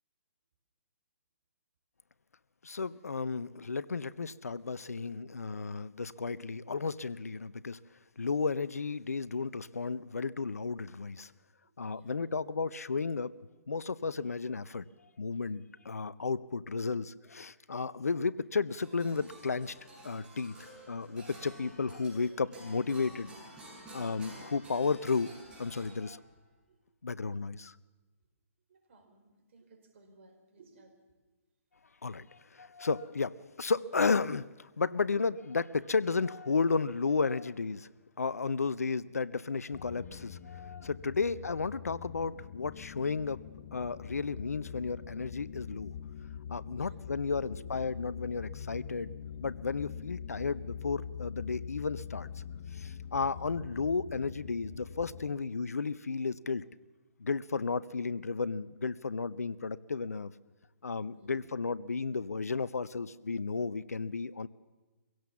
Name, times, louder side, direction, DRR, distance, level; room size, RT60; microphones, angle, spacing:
voice 1, 2.6-7.8 8.2-11.3 11.8-13.3 13.7-14.9 15.2-19.7 20.0-23.3 23.9-26.2 27.0-27.7 32.0-37.9 38.2-43.4 43.7-45.9 46.5-49.1 49.4-52.3 52.7-56.6 57.2-60.3 60.8-64.5, left 4 dB, 80° left, 19 dB, 0.7 m, -33 dB
voice 2, 4.8-5.4 11.6-12.2 26.7-26.8 28.7-31.0 32.2-32.3 41.1-41.3 46.7-47.1 47.4-47.7 53.3-53.5 61.2-61.5, right 2 dB, 55° right, 6 dB, 4.1 m, -60 dB
sound 1, 18.7-26.4, right 1 dB, 10° right, 7.8 m, -52 dB
sound 2, 39.7-55.3, left 8 dB, 50° left, 0.9 m, -44 dB
23.5 x 17.0 x 7.2 m, 1.2 s
figure-of-eight pair, 130°, 8 cm